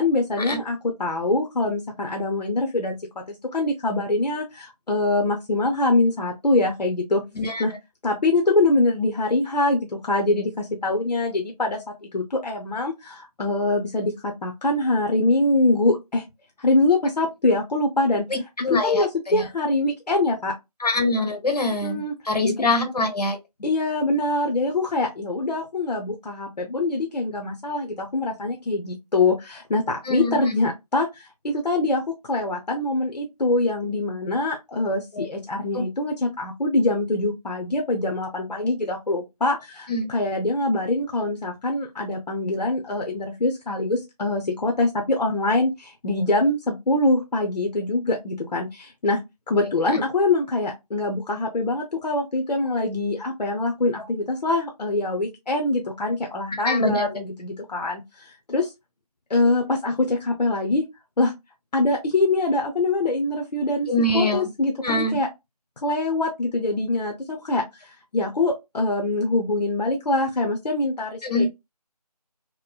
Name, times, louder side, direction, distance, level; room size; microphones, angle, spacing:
voice 1, 0.0-3.0 3.3-7.2 7.6-7.7 8.0-16.2 16.6-18.2 18.6-20.5 21.8-22.1 22.4-22.6 23.6-32.0 32.3-49.2 49.5-58.7 59.3-60.8 61.2-61.3 61.7-63.9 64.1-65.3 65.8-71.5, left 2 dB, 90° left, 0.8 m, -24 dB
voice 2, 18.6-19.5 20.8-23.4 30.1-30.6 35.1-35.3 35.7-35.8 39.9-40.1 49.6-50.0 54.0-54.1 56.6-57.2 63.9-64.5 64.8-65.2 71.2-71.5, left 2 dB, 70° left, 1.1 m, -24 dB
3.0 x 2.1 x 2.3 m
figure-of-eight pair, 175°, 21 cm